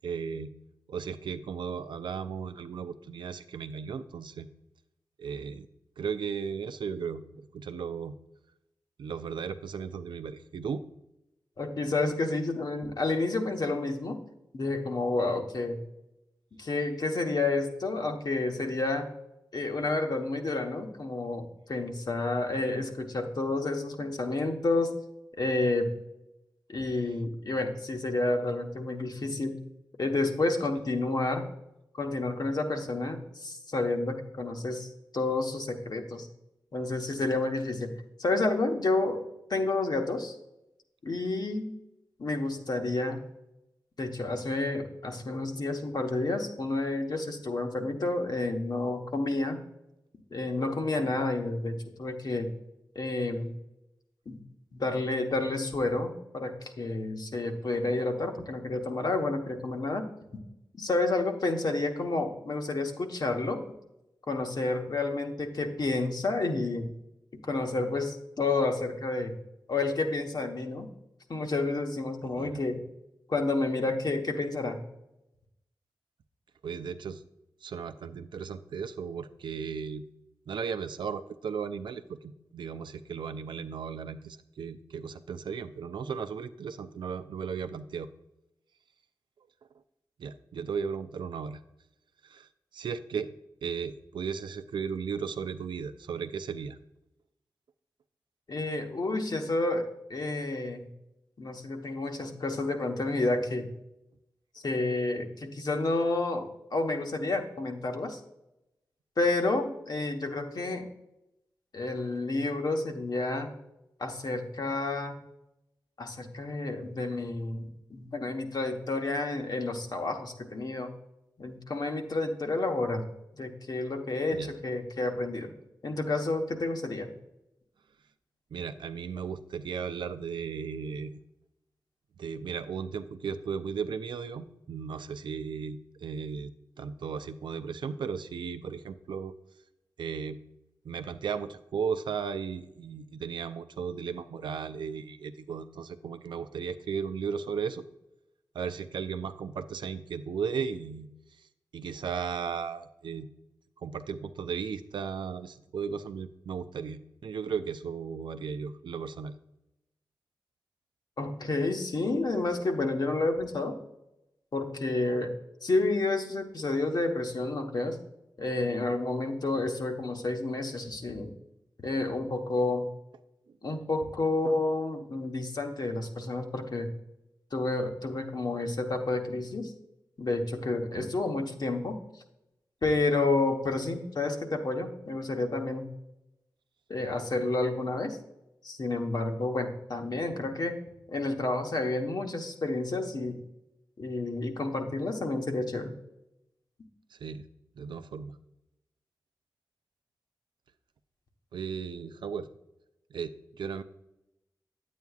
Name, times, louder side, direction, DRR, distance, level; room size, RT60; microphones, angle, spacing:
voice 1, 0.0-0.5 0.9-4.5 5.2-5.7 6.0-8.2 9.0-10.8 26.8-26.9 72.2-72.6 76.6-77.2 77.6-80.0 80.5-88.1 90.2-91.6 92.2-93.3 93.6-96.8 124.3-124.5 128.5-131.1 132.2-136.5 136.8-139.3 140.0-140.4 140.8-147.8 148.5-151.1 151.7-153.3 153.8-159.3 180.9-181.1 197.1-197.4 197.8-198.4 201.5-202.5 203.1-203.8, right 6 dB, 80° right, 10 dB, 0.4 m, -36 dB
voice 2, 11.6-14.2 14.5-15.8 16.6-19.1 19.5-24.9 25.4-25.9 26.7-29.6 30.0-31.4 32.0-36.3 36.7-37.9 38.2-39.2 39.5-40.3 41.0-41.8 42.2-43.2 44.0-49.6 50.3-52.5 52.9-53.5 54.3-54.4 54.7-60.1 60.7-63.6 64.3-66.9 67.3-69.3 69.7-70.9 71.3-72.8 73.3-74.8 98.5-100.9 101.4-103.7 104.6-108.2 109.2-110.9 111.7-113.5 114.0-115.2 116.0-120.9 121.4-123.0 123.3-125.5 125.8-127.1 161.2-163.8 164.5-165.3 165.6-168.0 168.4-171.3 171.8-172.9 173.6-176.9 177.5-179.7 180.2-182.0 182.8-185.9 186.9-188.2 188.6-190.8 191.1-193.4 194.0-195.9, left 2 dB, 60° left, 4 dB, 1.1 m, -30 dB
9.1 x 8.3 x 2.4 m, 0.89 s
cardioid pair, 45°, 8 cm